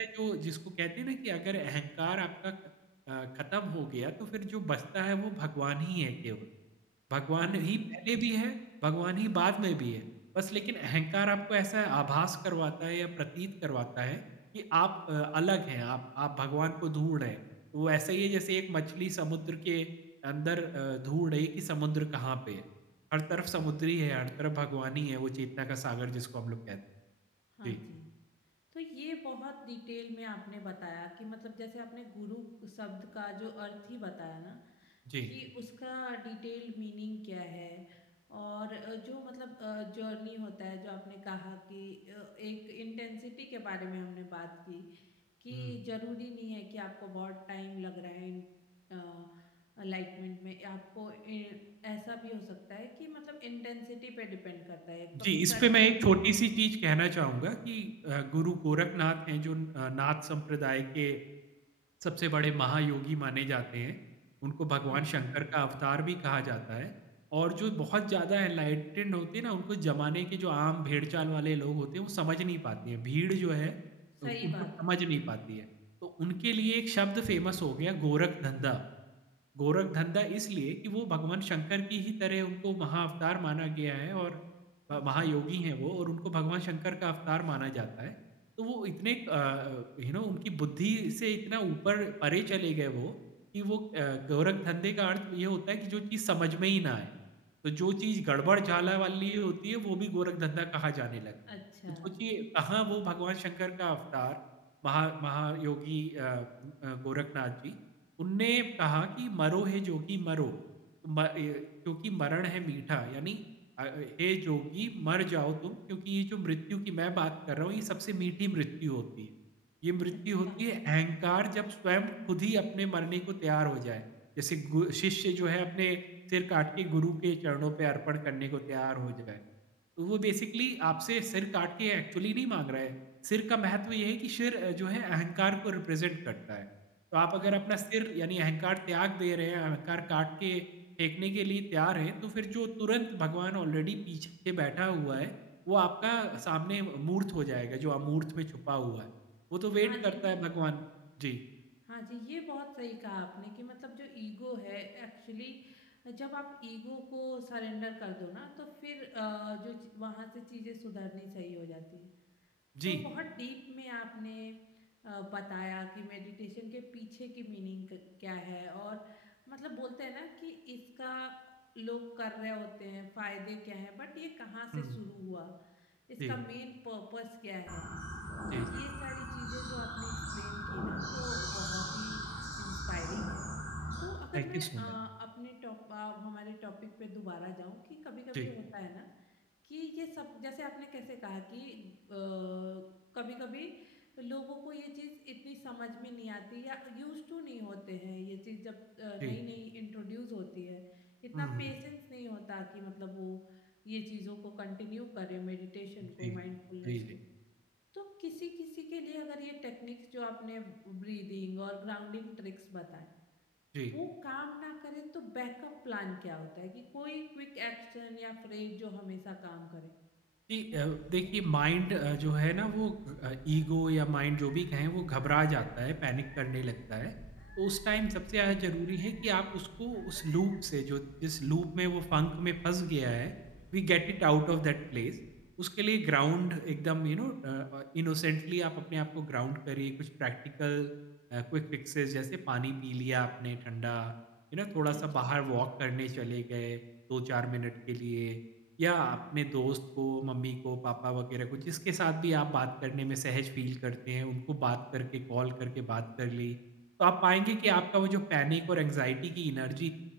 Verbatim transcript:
है जो जिसको कहते हैं ना कि अगर अहंकार आपका अ, खत्म हो गया तो फिर जो बचता है वो भगवान ही है केवल। भगवान ही पहले भी है, भगवान ही बाद में भी है। बस लेकिन अहंकार आपको ऐसा आभास करवाता है या प्रतीत करवाता है कि आप अ, अलग हैं, आप आप भगवान को ढूँढ रहे हैं। तो वो ऐसा ही है जैसे एक मछली समुद्र के अंदर अ, ढूँढ रही है कि समुद्र कहाँ पे है। हर तरफ समुद्र ही है, हर तरफ भगवान ही है, वो चेतना का सागर जिसको हम लोग कहते हैं। हाँ जी। जी। तो ये बहुत डिटेल में आपने बताया कि मतलब जैसे आपने गुरु शब्द का जो अर्थ ही बताया ना, जी। कि उसका डिटेल मीनिंग क्या है। और अ, जो मतलब जर्नी होता है, जो आपने कहा कि अ, एक इंटेंसिटी के बारे में हमने बात की कि हुँ। जरूरी नहीं है कि आपको बहुत टाइम लग रहा है अलाइटमेंट में। आपको ए- ऐसा भी हो सकता है कि मतलब इंटेंसिटी पे डिपेंड करता है, जी, कभी इस पे मैं सडन। एक छोटी-सी चीज़ कहना चाहूँगा कि अ, गुरु गोरखनाथ हैं जो अ, नाथ संप्रदाय के सबसे बड़े महायोगी माने जाते हैं। उनको हाँ भगवान जी। शंकर का अवतार भी कहा जाता है और जो बहुत ज़्यादा एनलाइटेंड होते हैं ना, उनको ज़माने के जो आम भेड़-चाल वाले लोग होते हैं, वो समझ नहीं पाते हैं। भीड़ जो है उ सही उनको बात है। समझ नहीं पाती है। तो उनके लिए एक शब्द फ़ेमस हो गया गोरख धंधा। गोरख धंधा इसलिए कि वो भगवान शंकर की ही तरह उनको महाअवतार माना गया है और अ, अच्छा। महायोगी हैं वो और उनको भगवान शंकर का अवतार माना जाता है। तो वो इतने अ, यू नो उनकी बुद्धि से इतना ऊपर परे चले गए वो कि वो अ, गोरख धंधे का अर्थ ये होता है कि जो चीज़ समझ में ही ना आए। तो जो चीज़ गड़बड़ झाला वाली होती है वो भी गोरख धंधा कहा जाने लगा। तो अच्छा। सोचिए कहाँ वो भगवान शंकर का अवतार महा महायोगी अ, अ, गोरखनाथ जी उनने कहा कि मरो हे जोगी मरो। म ए क्योंकि मरण है मीठा यानी अ, हे जोगी मर जाओ तुम क्योंकि ये जो मृत्यु की मैं बात कर रहा हूँ ये सबसे मीठी मृत्यु होती है। ये मृत्यु अच्छा। होती है अहंकार जब स्वयं खुद ही अपने मरने को तैयार हो जाए। जैसे गु शिष्य जो है अपने सिर काट के गुरु के चरणों पे अर्पण करने को तैयार हो जाए। तो वो बेसिकली आपसे सिर काट के एक्चुअली नहीं माँग रहा है। सिर का महत्व ये है कि सिर अ, जो है अहंकार को रिप्रेज़ेंट करता है। तो आप अगर अपना अच्छा। सिर यानी अहंकार त्याग दे रहे हैं, अहंकार काट के फेंकने के लिए तैयार हैं, तो फिर जो तुरंत भगवान ऑलरेडी पीछे बैठा हुआ है, वो आपका सामने मूर्त हो जाएगा, जो अमूर्त में छुपा हुआ है। वो तो वेट हाँ जी। करता है भगवान। जी, हाँ जी, ये बहुत सही कहा आपने कि मतलब जो ईगो है एक्चुअली, जब आप ईगो को सरेंडर कर दो ना, तो फिर अ, जो च- वहाँ से चीज़ें सुधरनी सही हो जाती हैं। जी। तो बहुत डीप में आपने अ, बताया कि मेडिटेशन के पीछे की मीनिंग क्या है। और मतलब बोलते हैं ना कि इसका लोग कर रहे होते हैं, फायदे क्या हैं, बट ये कहाँ से हुँ, शुरू हुआ, जी, इसका मेन पर्पस क्या है। तो जी, जी। ये सारी चीज़ें जो आपने एक्सप्लेन की ना, वो बहुत ही इंस्पायरिंग है। तो अगर थैंक यू मैं सो मच। अ, अपने टॉप अ, हमारे टॉपिक पे दोबारा जाऊँ, कि कभी-कभी जी, होता है ना कि ये सब, जैसे आपने कैसे कहा कि कभी कभी लोगों को ये चीज इतनी समझ में नहीं आती, या यूज टू नहीं होते हैं ये चीज, जब जी। नई नई इंट्रोड्यूस होती है, इतना हुँ, हुँ। पेशेंस नहीं होता कि मतलब वो ये चीजों को कंटिन्यू करे, मेडिटेशन को, जी, जी, माइंडफुलनेस जी। को। तो किसी किसी के लिए अगर ये टेक्निक्स जो आपने ब्रीदिंग और ग्राउंडिंग ट्रिक्स बताए जी। वो काम ना करे, तो बैकअप प्लान क्या होता है, कि कोई क्विक एक्शन या फ्रेज जो हमेशा काम करे। जी अ, देखिए माइंड अ, जो है ना वो अ, ईगो या माइंड जो भी कहें वो घबरा जाता है, पैनिक करने लगता है। तो उस टाइम सबसे ज़्यादा ज़रूरी है कि आप उसको उस लूप से जो जिस लूप में वो फंक में फँस गया है, we get it out of that place. उसके लिए ग्राउंड एकदम you know a a, innocently आप अपने आप को ग्राउंड करिए, कुछ प्रैक्टिकल अ, क्विक फिक्सेस जैसे पानी पी लिया आपने ठंडा, यू नो थोड़ा-सा अच्छा। बाहर वॉक करने चले गए दो चार मिनट के लिए या अपने दोस्त को, मम्मी को, पापा वगैरह को जिसके साथ भी आप बात करने में सहज फ़ील करते हैं, उनको बात करके कॉल करके बात कर ली। तो आप पाएँगे कि आपका वो जो पैनिक और एंग्ज़ायटी की एनर्जी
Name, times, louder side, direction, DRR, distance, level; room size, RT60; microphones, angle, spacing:
voice 1, 0.0-2.5 3.1-6.5 7.1-8.5 8.8-10.0 10.3-14.2 14.5-17.4 17.7-19.9 20.2-22.6 23.1-26.8 27.6-27.8 35.1-35.3 45.5-45.8 55.2-61.2 62.0-63.9 64.4-66.9 67.3-73.7 74.2-74.5 74.8-75.6 76.0-78.8 79.6-84.4 84.9-88.1 88.6-93.1 93.5-97.1 97.6-101.3 102.0-104.4 104.8-107.7 108.2-110.5 111.0-113.4 113.8-119.3 119.8-124.0 124.4-126.0 126.3-129.4 130.0-132.9 133.2-136.6 137.1-140.6 141.0-145.3 145.7-149.1 149.5-150.8 151.2-151.4 162.8-163.0 174.7-175.0 176.2-176.4 178.5-178.7 184.3-184.9 188.3-188.5 199.2-199.4 201.3-201.6 206.2-206.4 206.8-207.1 213.7-213.9 220.5-227.1 227.6-233.3 233.7-235.2 235.6-240.3 240.6-240.9 241.3-244.1 244.5-246.8 247.1-248.4 248.8-256.6 257.0-259.9, right 5 dB, 80° right, 12 dB, 0.3 m, -32 dB
voice 2, 7.4-7.8 27.6-28.1 28.7-35.0 35.2-38.0 38.3-45.1 45.4-48.5 48.9-49.5 49.8-51.6 51.8-56.1 64.9-65.3 74.2-74.9 84.9-85.4 98.8-98.9 101.5-102.2 120.1-120.2 120.4-120.6 137.4-137.8 149.8-150.3 151.9-162.1 162.8-164.6 165.0-171.3 171.8-175.5 176.1-177.9 178.5-183.5 184.0-189.1 189.6-192.8 193.1-200.8 201.2-207.2 207.9-213.1 213.9-219.9 228.4-228.8 244.9-245.4, left 3 dB, 60° left, 7 dB, 0.4 m, -44 dB
sound 1, 177.7-184.1, equal, 15° left, 1.3 m, -39 dB
sound 2, 220.7-235.5, equal, 90° left, 0.7 m, -53 dB
4.7 x 4.4 x 5.8 m, 1.1 s
head